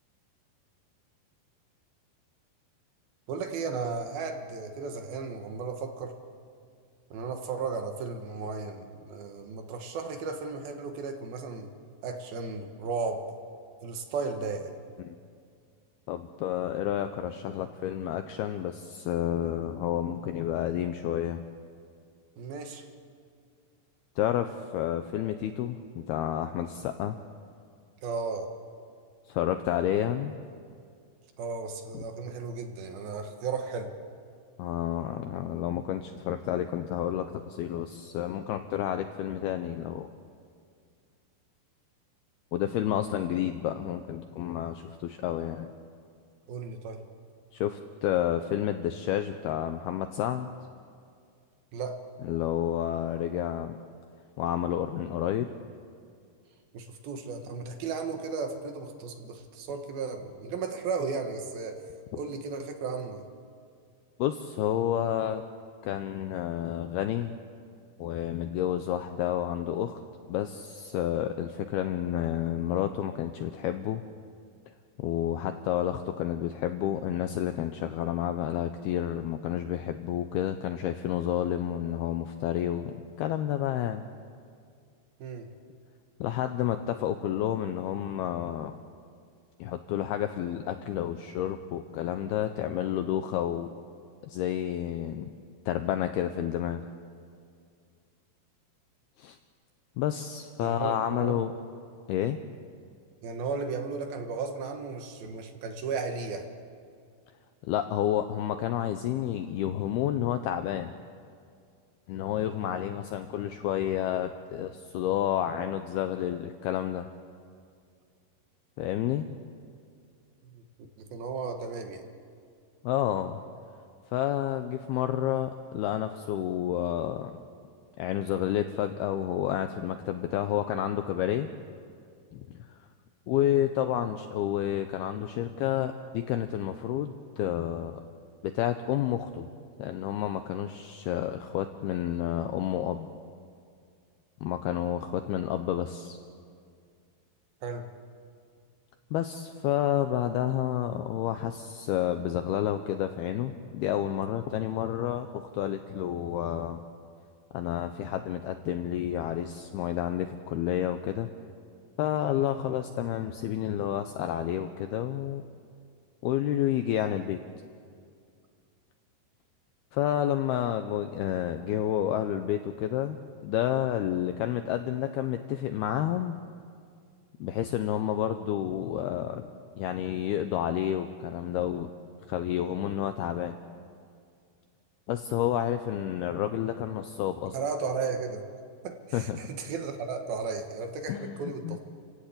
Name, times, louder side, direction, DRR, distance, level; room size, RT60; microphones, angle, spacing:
voice 1, 3.3-6.2 7.1-11.7 12.0-13.4 13.8-14.8 22.4-22.9 28.0-28.5 31.4-33.9 46.5-47.0 51.7-52.0 56.7-61.8 62.2-63.3 85.2-85.5 100.6-101.5 103.2-106.5 112.9-113.0 120.4-120.6 121.0-122.1 147.6-147.9 187.5-188.5 188.8-191.8, right 4 dB, 65° right, 5 dB, 2.8 m, -35 dB
voice 2, 16.1-21.4 24.2-27.2 29.3-30.3 34.6-40.1 42.5-45.7 47.5-50.5 52.2-53.8 54.4-55.5 64.2-65.4 65.8-67.4 68.0-70.0 70.3-74.0 75.0-84.0 86.2-88.7 89.6-93.7 94.2-95.3 95.7-96.9 99.2-99.4 100.0-101.5 102.1-102.4 107.6-111.0 112.1-117.1 118.8-119.3 122.8-123.4 124.1-127.3 128.0-131.5 132.3-132.7 133.3-138.0 138.4-139.5 139.8-143.1 144.4-146.2 149.1-156.8 157.5-161.3 162.0-165.4 166.2-167.4 169.9-173.2 173.4-176.4 177.4-179.5 179.8-181.9 182.3-183.6 185.1-187.6 189.1-189.4 191.1-191.8, left 11 dB, 85° left, 8 dB, 2.2 m, -30 dB
30.0 x 16.5 x 8.5 m, 2.2 s
omnidirectional pair, 5.4 m